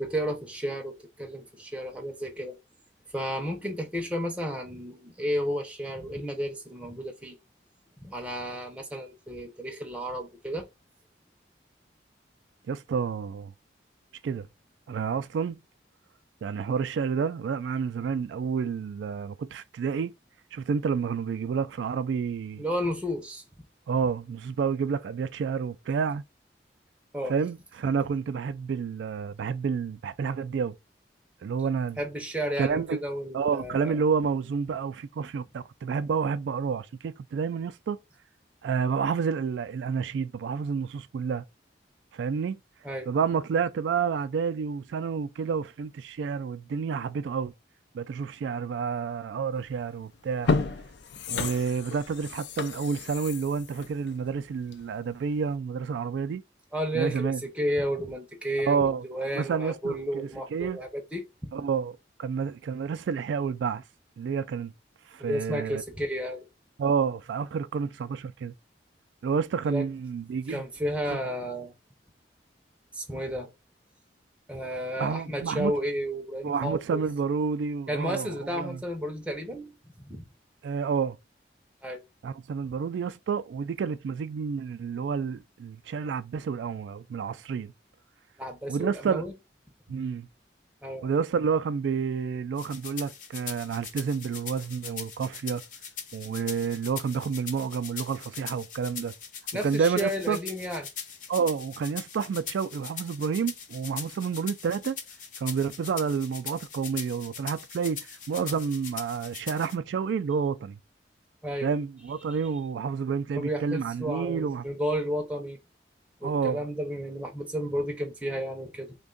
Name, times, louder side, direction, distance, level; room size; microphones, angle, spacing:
voice 1, 0.0-2.6 3.1-7.4 8.0-10.7 22.6-23.4 27.1-27.4 32.0-34.0 42.8-43.1 56.7-61.5 65.2-66.5 69.7-69.9 70.5-71.7 72.9-73.5 74.5-77.0 77.9-79.7 80.1-80.2 81.8-82.0 88.4-89.3 90.8-91.1 99.5-100.9 111.4-111.7 113.3-115.6 116.2-118.9, equal, 5° right, 0.5 m, -32 dB
voice 2, 12.7-13.5 14.2-14.5 14.9-15.6 16.4-20.1 20.5-22.6 23.9-26.2 27.3-30.7 31.4-32.0 32.6-33.0 33.3-38.0 38.6-41.4 42.1-42.6 43.1-47.5 47.9-50.5 51.3-56.4 56.9-57.4 58.6-59.1 59.3-60.8 61.5-61.9 62.2-63.8 64.2-64.7 65.1-65.8 66.8-68.5 69.2-70.6 71.1-71.2 75.0-75.7 76.4-78.8 80.6-81.2 82.2-87.7 88.7-89.2 89.9-90.3 91.0-95.6 96.1-99.1 99.6-100.4 101.3-105.0 105.4-110.8 111.6-114.6 116.2-116.6, right 6 dB, 85° right, 0.3 m, -29 dB
sound 1, 49.7-49.8 50.3-55.0 55.4-55.5, left 4 dB, 75° left, 0.4 m, -32 dB
sound 2, 92.6-109.7, left 6 dB, 45° left, 0.7 m, -41 dB
3.5 x 2.2 x 3.7 m
head